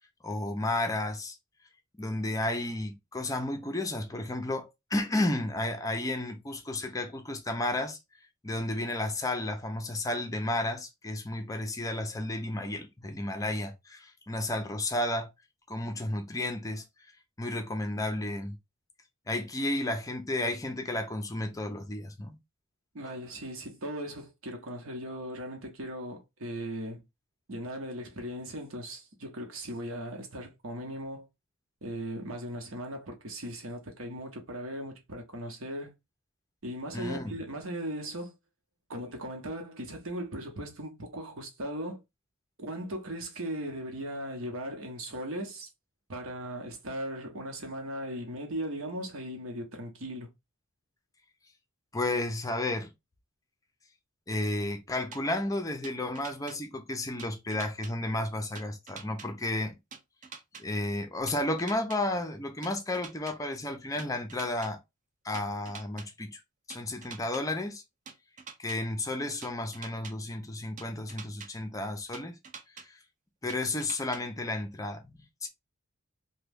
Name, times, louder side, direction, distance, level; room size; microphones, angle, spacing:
voice 1, 0.2-1.4 2.0-8.0 8.4-15.3 15.7-16.8 17.4-18.6 19.3-22.4 36.9-37.3 51.9-52.9 54.3-59.7 60.6-64.8 65.2-66.4 66.7-67.8 68.6-72.4 72.8-73.0 73.4-75.5, left 1 dB, 15° left, 0.5 m, -32 dB
voice 2, 22.9-27.0 27.5-31.3 31.8-35.9 36.6-38.3 38.9-42.0 42.6-45.7 46.1-50.3, equal, 70° right, 0.9 m, -38 dB
sound 1, 55.1-55.2 55.8-56.6 57.2-57.9 58.5-59.3 59.9-60.6 61.3-62.0 62.6-63.3 64.0-64.7 65.3-66.1 66.7-67.4 68.1-68.8 69.4-70.1 70.8-71.5 72.1-72.8 73.5-74.2, right 5 dB, 35° right, 0.4 m, -45 dB
3.1 x 2.2 x 3.4 m
head